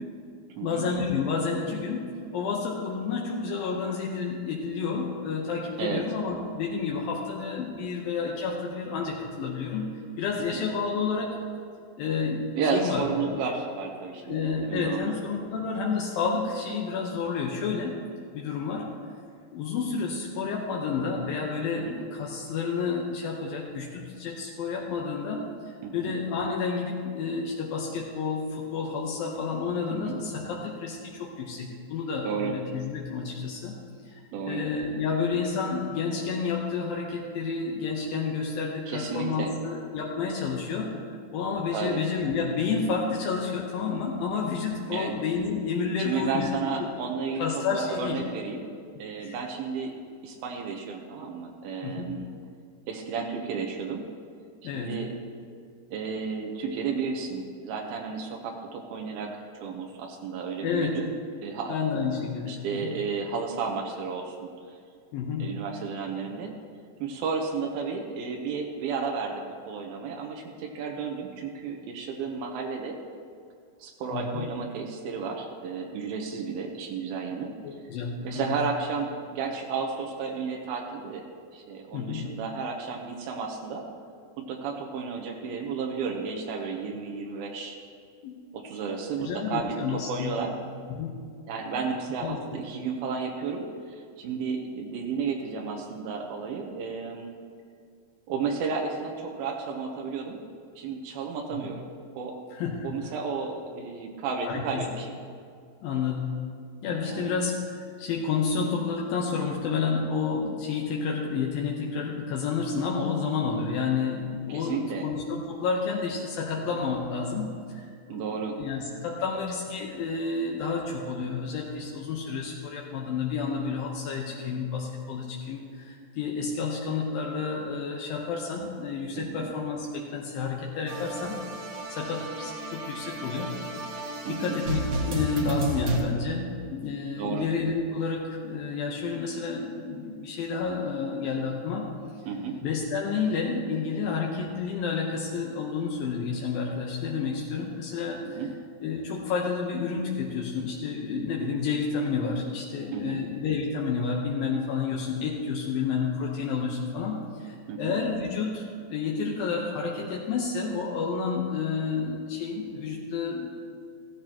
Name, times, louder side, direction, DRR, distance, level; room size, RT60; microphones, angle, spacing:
voice 1, 0.6-2.1 2.3-9.9 10.2-11.4 12.0-13.4 14.2-18.0 18.3-18.9 19.5-25.4 25.9-33.8 34.1-41.0 41.3-46.5 46.8-46.9 47.4-48.2 49.2-49.3 51.8-52.2 54.6-54.9 60.6-61.0 61.7-62.9 65.1-65.5 74.1-74.5 77.6-78.6 81.9-82.3 88.2-88.4 89.2-90.4 90.9-91.2 92.2-92.6 101.5-101.7 102.5-102.9 104.4-104.8 105.8-106.4 106.8-131.4 131.9-133.6 133.9-141.9 142.6-148.2 148.8-158.6 158.9-163.5, left 5 dB, 80° left, -1 dB, 2.7 m, -30 dB
voice 2, 12.5-15.1 21.7-22.0 25.8-26.1 29.9-30.2 32.2-32.6 34.3-34.6 38.9-39.5 41.7-42.0 44.9-45.1 46.0-48.7 49.0-50.0 50.2-52.3 52.9-54.1 54.7-55.1 55.9-61.1 61.4-61.7 62.5-64.8 65.4-66.6 67.0-73.0 73.8-77.5 78.2-81.3 81.5-83.8 84.4-87.8 88.5-90.5 91.5-97.4 98.3-100.4 100.8-101.9 102.2-102.3 102.8-105.2 107.0-107.4 114.5-115.0 118.1-118.6 129.2-129.5 134.3-134.6 137.2-137.5 142.3-142.6 148.4-148.5 152.9-153.2 157.7-157.9, right 5 dB, 85° right, 1 dB, 2.8 m, -32 dB
Dance Kit Sample, 130.9-136.0, right 2 dB, 60° right, 2.4 m, -32 dB
15.5 x 13.0 x 2.9 m, 2.2 s
omnidirectional pair, 4.1 m